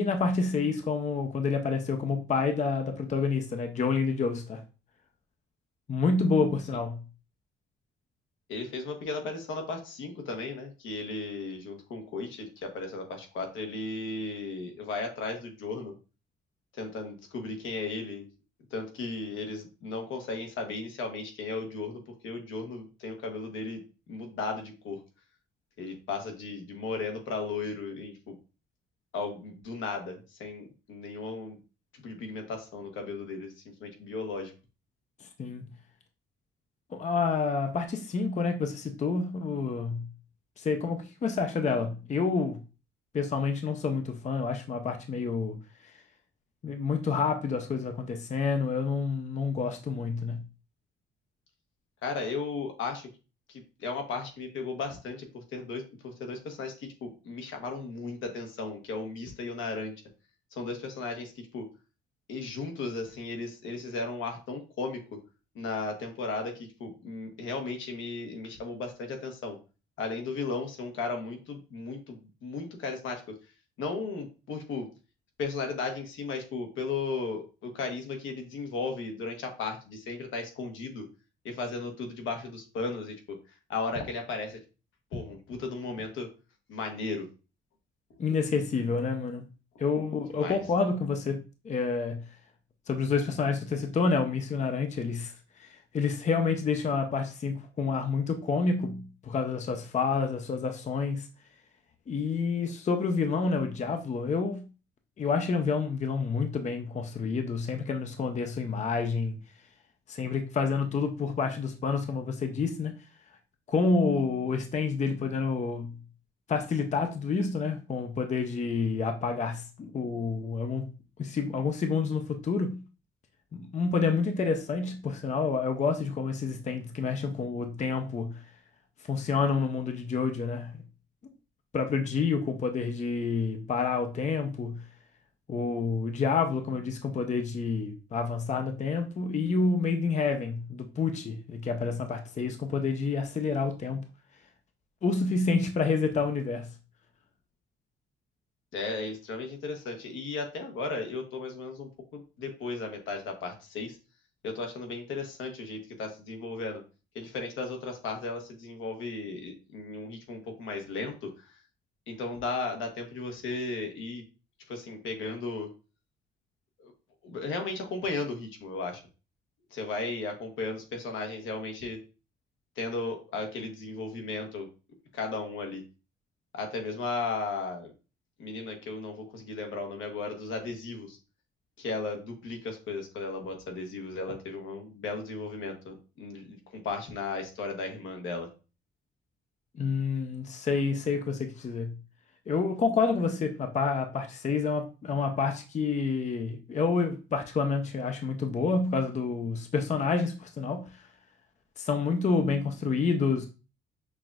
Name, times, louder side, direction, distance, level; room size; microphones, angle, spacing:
voice 1, 0.0-4.6 5.9-7.0 35.4-35.7 36.9-40.1 40.6-42.6 43.1-45.6 46.6-50.4 88.2-89.4 89.8-92.2 92.9-95.3 95.6-95.7 95.9-101.3 102.1-104.6 105.2-109.4 110.1-112.9 113.7-116.0 116.5-120.9 121.2-122.8 123.5-128.4 129.1-130.8 131.7-134.8 135.5-144.0 145.0-146.7 189.8-192.0 192.5-200.9 201.8-203.5, left 4 dB, 35° left, 0.5 m, -28 dB
voice 2, 8.5-15.9 16.7-18.3 18.7-23.8 24.1-25.0 25.8-28.3 29.1-31.6 32.0-34.5 52.0-53.1 53.5-59.9 60.5-61.7 62.3-65.2 65.5-69.6 70.0-73.4 73.8-74.9 75.4-81.1 81.4-83.4 83.7-84.6 85.1-86.3 86.7-87.3 90.3-90.6 148.7-154.0 154.4-156.8 157.1-161.5 162.1-164.2 164.7-165.7 166.8-166.9 167.2-169.0 169.7-172.0 172.8-174.7 175.1-175.8 176.5-177.9 178.4-181.2 181.8-188.5, left 3 dB, 80° left, 1.0 m, -35 dB
6.0 x 2.5 x 2.3 m
cardioid pair, 90°, 20 cm